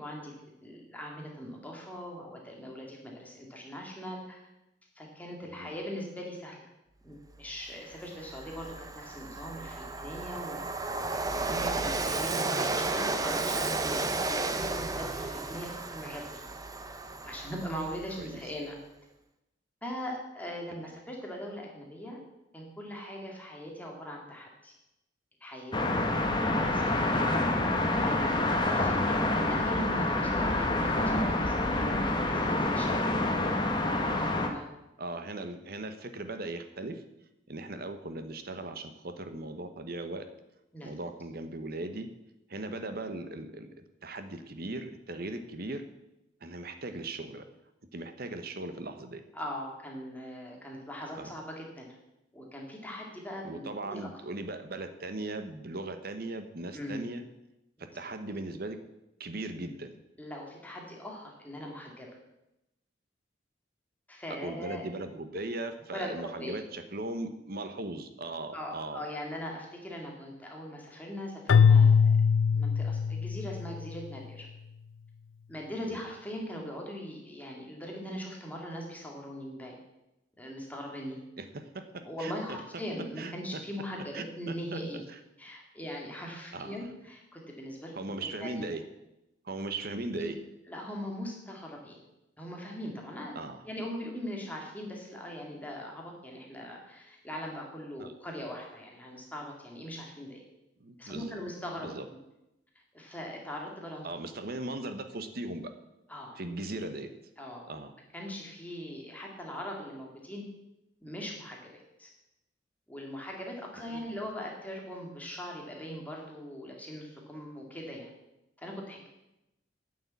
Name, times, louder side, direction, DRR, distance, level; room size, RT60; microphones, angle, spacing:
voice 1, 0.0-4.4 5.0-6.7 7.0-10.6 11.3-16.4 17.2-18.8 19.8-22.2 22.5-24.7 25.4-25.8 26.6-27.3 28.0-33.0 33.8-34.7 40.7-40.9 49.3-51.9 52.3-54.0 56.7-57.0 60.2-62.1 64.1-64.9 65.9-66.1 66.4-66.6 68.5-72.1 72.5-74.5 75.5-79.8 80.4-81.2 82.0-85.0 85.4-88.6 90.1-90.3 90.7-92.0 92.4-93.3 93.6-100.4 101.0-101.9 102.9-104.1 106.1-106.4 107.4-107.7 108.1-110.4 111.0-112.1 112.9-118.1 118.6-119.1, equal, 10° left, -1 dB, 2.1 m, -40 dB
Train, 7.5-7.6 8.0-18.4, right 3 dB, 20° right, 0.7 m, -33 dB
sound 1, 25.7-34.5, left 2 dB, 25° left, 1.2 m, -27 dB
voice 2, 35.0-37.0 37.5-40.3 40.8-42.1 42.5-45.8 46.4-47.4 47.9-49.2 51.2-51.4 53.4-57.2 57.8-58.8 59.2-59.9 64.4-69.0 75.9-76.0 81.4-82.6 83.2-83.6 84.1-84.8 86.5-86.9 87.9-88.8 89.4-90.4 93.3-93.6 98.0-98.1 100.8-101.4 101.8-102.1 104.0-105.7 106.4-107.1 107.7-107.9 113.8-114.0, right 2 dB, 55° right, 8 dB, 1.1 m, -38 dB
Keyboard (musical), 71.5-73.7, left 6 dB, 85° left, 0.4 m, -21 dB
9.4 x 6.9 x 8.2 m, 0.91 s
head